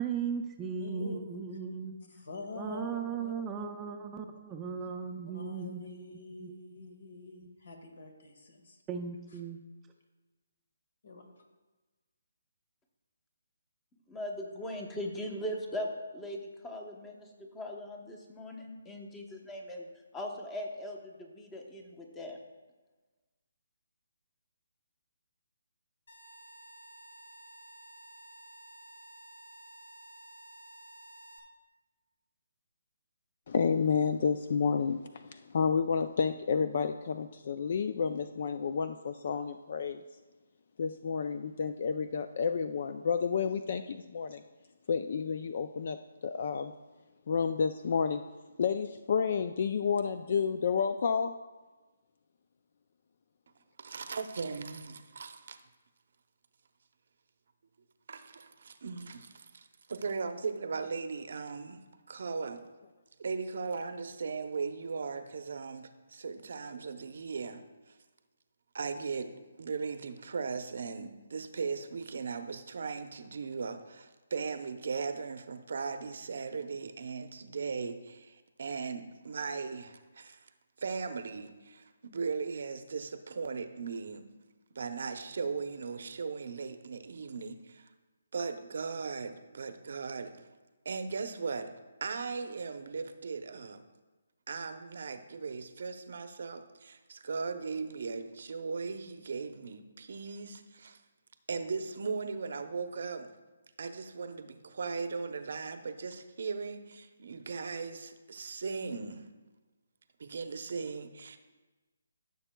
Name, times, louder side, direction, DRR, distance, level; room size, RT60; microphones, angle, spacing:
voice 1, 0.0-2.0 2.6-6.6 7.4-7.5 8.9-9.6, right 6 dB, 15° right, 4 dB, 0.4 m, -37 dB
voice 2, 0.8-1.6 2.1-3.7 5.3-8.8 11.0-11.3, left 3 dB, 65° left, 5 dB, 1.5 m, -46 dB
voice 3, 14.1-19.9 20.1-22.4, equal, 10° left, 2 dB, 0.9 m, -40 dB
sound 1, 26.1-31.4, right 1 dB, 85° left, 2.0 m, -52 dB
voice 4, 33.5-40.0 40.8-44.4 44.9-46.0 46.2-46.7 47.3-48.2 48.6-51.4, left 6 dB, 50° left, 9 dB, 0.3 m, -30 dB
voice 5, 53.8-55.6 58.1-61.8 62.1-62.6 63.2-67.6 67.9-68.0 68.7-80.5 80.8-84.2 84.7-87.9 88.3-90.3 90.8-91.7 92.0-93.8 94.5-101.0 101.5-103.3 103.8-109.3 110.2-111.4, right 4 dB, 60° right, 9 dB, 0.7 m, -38 dB
14.5 x 6.9 x 2.2 m, 1.2 s
hypercardioid pair, 160°, 0 cm